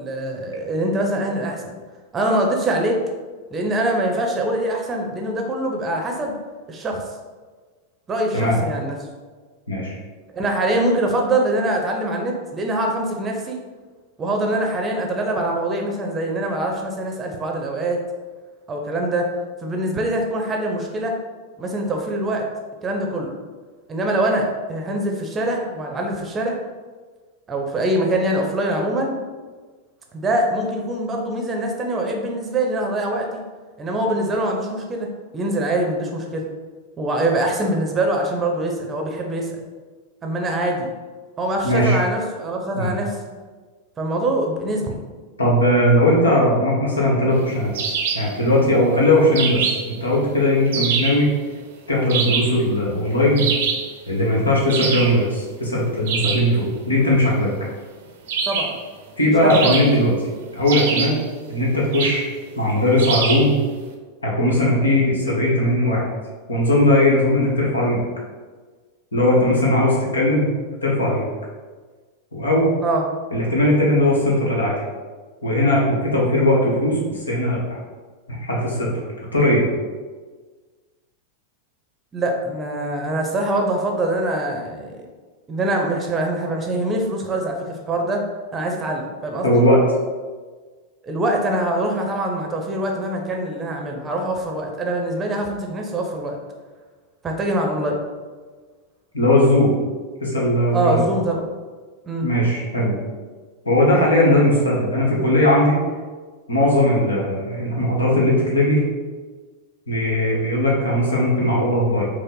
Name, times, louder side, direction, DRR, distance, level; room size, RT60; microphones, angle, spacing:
voice 1, 0.0-1.8 2.1-3.0 3.5-6.3 6.7-7.0 8.1-9.0 10.3-13.6 14.2-18.0 18.7-19.3 19.6-21.1 21.6-22.5 22.8-23.3 23.9-26.6 27.5-29.2 30.1-33.4 33.8-35.1 35.3-36.4 37.0-39.6 40.2-40.9 41.4-43.2 44.0-45.0 58.5-58.8 59.4-59.8 72.8-73.1 82.1-85.0 85.5-88.2 88.5-89.6 91.0-96.4 97.2-98.0 100.7-101.5 102.0-102.3, right 1 dB, 20° right, 1 dB, 0.7 m, -23 dB
voice 2, 41.6-42.0 42.7-42.9 45.4-47.7 48.1-51.3 51.9-53.5 54.1-57.5 59.2-60.1 60.5-61.2 61.5-62.3 62.6-63.6 64.2-66.1 66.5-68.0 69.1-70.5 70.8-71.3 72.3-72.7 73.3-74.8 75.4-77.6 78.3-78.9 79.3-79.6 89.4-89.8 99.1-99.8 100.2-101.0 102.2-102.9 103.6-105.8 106.5-108.8 109.9-112.1, left 1 dB, 75° left, -3 dB, 1.1 m, -18 dB
A Red-eyed Vireo bird vocalizing, 47.7-48.3 49.4-50.0 50.7-51.2 52.1-52.6 53.4-53.9 54.7-55.2 56.1-56.5 58.3-58.8 59.5-60.2 60.7-61.2 61.9-62.3 63.0-63.5, right 5 dB, 55° right, 0.6 m, -24 dB
5.2 x 2.1 x 3.8 m, 1.4 s
figure-of-eight pair, 90°, 0 cm